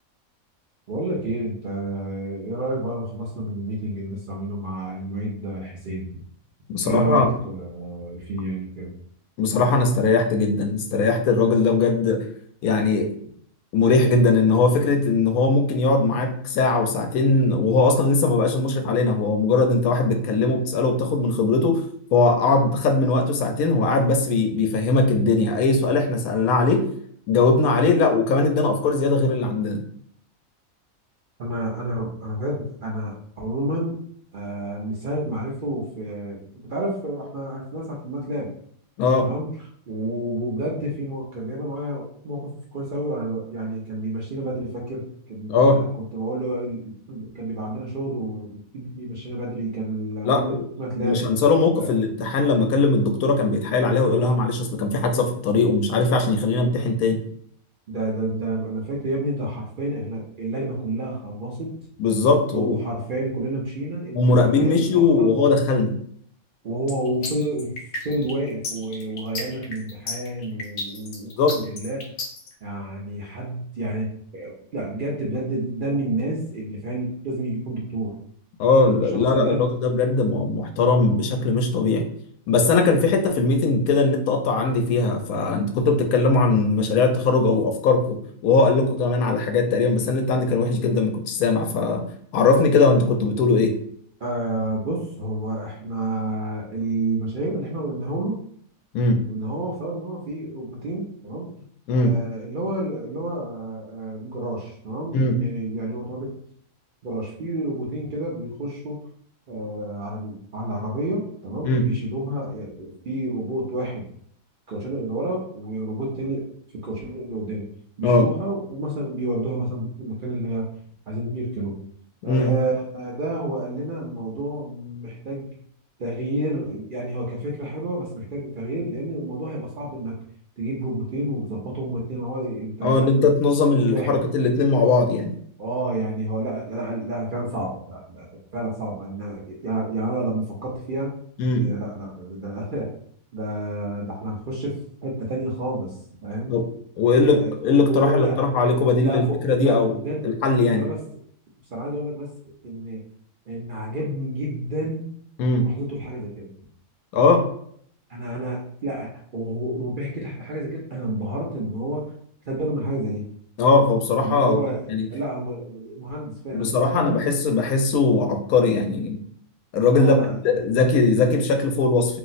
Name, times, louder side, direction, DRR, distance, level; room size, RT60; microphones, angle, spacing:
voice 1, 0.9-6.1 6.8-8.9 31.4-34.0 34.3-38.5 39.2-39.5 39.9-51.3 51.7-51.9 57.9-61.7 62.5-64.2 64.6-65.3 66.6-67.7 68.0-72.0 72.6-78.1 79.1-79.6 94.2-98.4 99.3-101.6 101.9-106.3 107.0-109.0 109.5-114.1 114.7-116.5 116.8-117.7 118.0-120.7 121.1-121.8 122.2-125.5 126.0-130.2 130.6-133.3 133.7-134.2 135.6-138.3 138.5-141.1 141.6-142.9 143.3-146.5 147.1-147.5 147.9-148.4 149.0-150.3 150.8-151.0 151.7-152.3 152.6-153.0 153.5-155.1 155.5-156.5 158.1-162.1 162.5-163.2 164.2-167.3 169.9-170.4, right 1 dB, 55° right, -3 dB, 0.6 m, -29 dB
voice 2, 6.7-7.3 9.4-12.2 12.6-13.1 13.7-21.8 22.1-26.9 27.3-29.8 39.0-39.3 45.5-45.8 50.2-50.7 51.0-57.2 62.0-62.8 64.1-65.9 71.4-71.6 78.6-82.1 82.5-88.2 88.4-92.0 92.3-93.8 98.9-99.2 101.9-102.2 105.1-105.3 111.6-111.8 118.0-118.3 122.3-122.5 132.8-135.3 141.4-141.7 146.5-146.7 147.0-150.8 155.4-155.7 157.1-157.5 163.6-164.6 164.9-165.1 166.5-169.2 169.7-170.2 170.4-172.2, left 3 dB, 90° left, 5 dB, 1.0 m, -20 dB
sound 1, 66.9-72.5, left 3 dB, 60° left, 0.9 m, -32 dB
2.7 x 2.0 x 3.9 m, 0.63 s
omnidirectional pair, 1.5 m